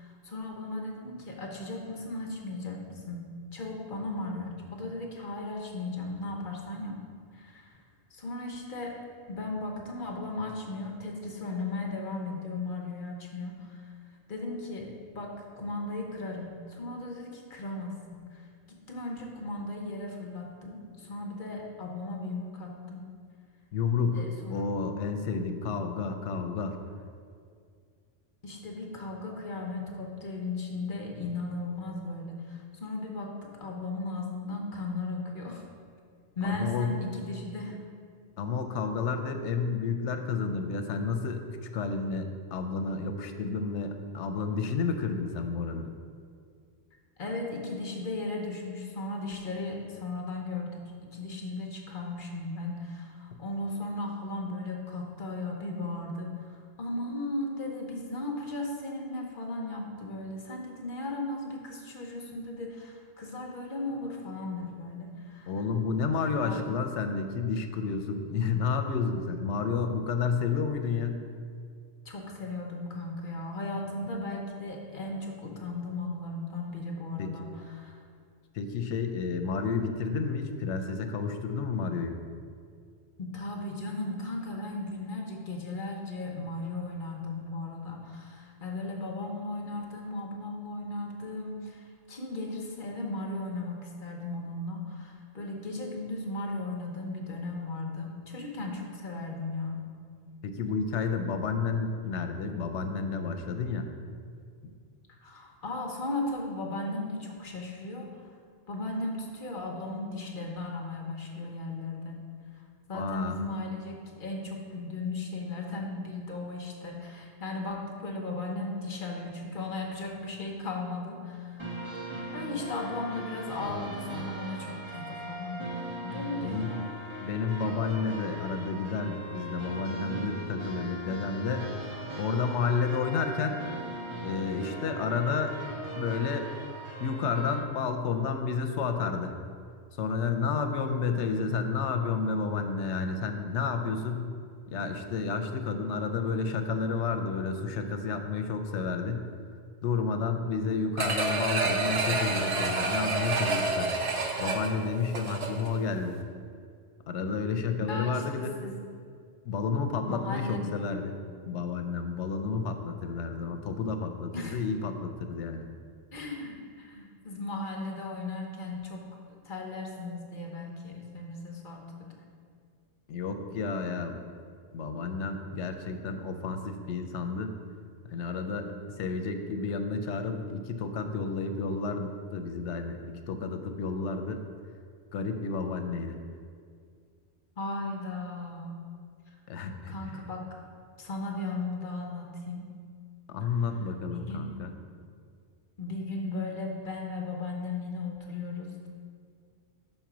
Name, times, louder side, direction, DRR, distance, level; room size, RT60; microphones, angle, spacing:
voice 1, 0.0-7.0 7.3-7.7 8.1-8.9 9.3-13.9 14.3-18.4 18.9-23.1 24.1-24.7 28.4-35.6 36.4-37.8 47.2-65.5 66.1-66.6 72.1-78.0 83.2-99.8 105.2-108.1 108.7-112.2 112.9-121.8 122.3-125.6 126.0-126.8 157.8-158.8 160.1-160.8 164.3-164.6 166.1-169.0 169.4-172.1 187.6-188.8 189.9-190.6 191.0-192.7 193.4-193.5 194.1-194.5 195.8-198.9, left 2 dB, 50° left, 1 dB, 1.0 m, -36 dB
voice 2, 23.7-24.2 24.5-26.8 36.4-36.9 38.4-45.9 65.5-71.2 77.2-77.3 78.5-82.2 100.4-103.9 112.9-113.4 126.4-126.7 127.2-131.7 132.2-133.6 134.2-135.5 136.0-136.5 137.0-139.3 140.0-144.2 144.7-149.2 149.8-153.9 154.4-156.2 157.1-158.6 159.4-161.2 161.4-165.6 173.1-174.2 174.7-177.5 178.1-178.7 179.0-183.0 183.3-184.4 185.1-186.2 189.5-190.2 193.3-194.7, left 5 dB, 85° left, 6 dB, 0.9 m, -31 dB
sound 1, 121.6-137.6, right 1 dB, 30° right, 0.8 m, -39 dB
sound 2, 151.0-155.8 156.2-156.3, right 3 dB, 45° right, 0.5 m, -29 dB
5.5 x 4.3 x 6.0 m, 2.2 s
omnidirectional pair, 1.2 m